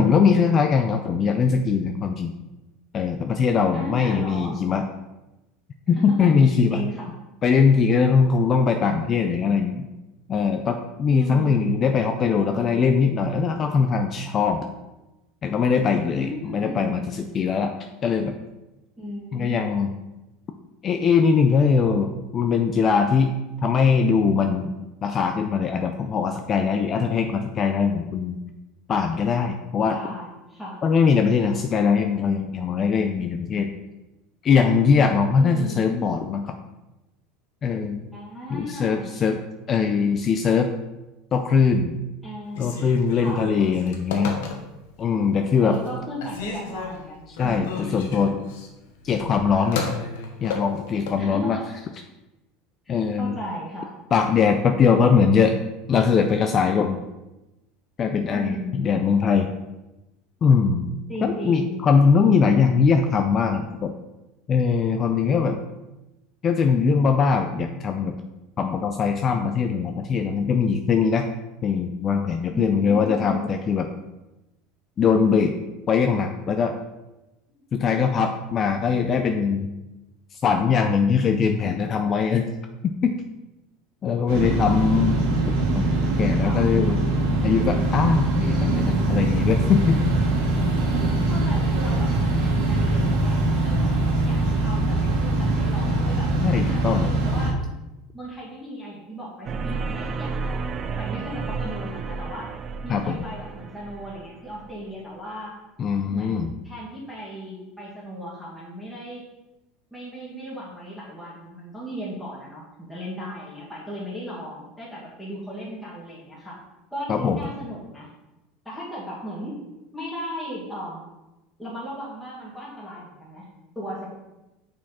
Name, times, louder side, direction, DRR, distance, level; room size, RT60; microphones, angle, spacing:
voice 1, 0.0-2.3 2.9-4.8 5.9-6.8 7.4-9.9 10.3-14.7 15.4-17.7 18.0-18.3 19.3-19.9 20.8-24.7 25.0-28.4 28.9-30.0 30.8-33.7 34.4-36.5 37.6-38.1 38.5-39.4 39.7-40.7 41.3-42.0 42.6-44.4 45.0-45.8 47.4-48.4 49.0-49.9 50.4-51.6 52.9-53.4 54.1-55.5 55.9-57.0 58.0-59.5 60.4-60.9 61.2-63.9 64.5-65.6 66.4-68.2 68.6-71.3 71.6-73.9 75.0-75.5 75.9-76.7 77.7-79.7 80.3-82.5 82.8-83.1 84.0-85.2 85.5-87.0 87.4-90.0 96.4-97.1 102.9-103.2 105.8-106.5 117.1-117.4, left 5 dB, 35° left, 5 dB, 0.4 m, -21 dB
voice 2, 3.7-4.6 5.9-7.1 11.1-11.7 16.1-16.9 19.0-19.8 29.8-30.8 35.4-35.9 38.1-39.1 42.2-42.9 43.2-43.4 45.6-47.9 51.2-51.7 52.8-53.9 58.3-58.8 61.1-61.8 72.5-73.5 77.5-77.6 84.4-85.0 86.4-86.6 91.3-93.8 94.2-96.3 96.7-97.6 98.1-102.5 102.8-105.5 106.1-109.2 109.9-116.6 116.9-118.1 118.7-119.6 119.9-121.0 121.6-123.5 123.8-124.1, equal, ahead, -8 dB, 2.0 m, -36 dB
Telephone, 42.5-45.0 45.4-45.9 46.2-51.2, left 5 dB, 85° left, 1.0 m, -33 dB
sound 1, 84.3-97.5, right 2 dB, 70° right, 1.8 m, -22 dB
sound 2, 99.4-104.7, right 4 dB, 35° right, 0.3 m, -32 dB
6.0 x 4.4 x 4.2 m, 1.0 s
supercardioid pair, 125°, 0 cm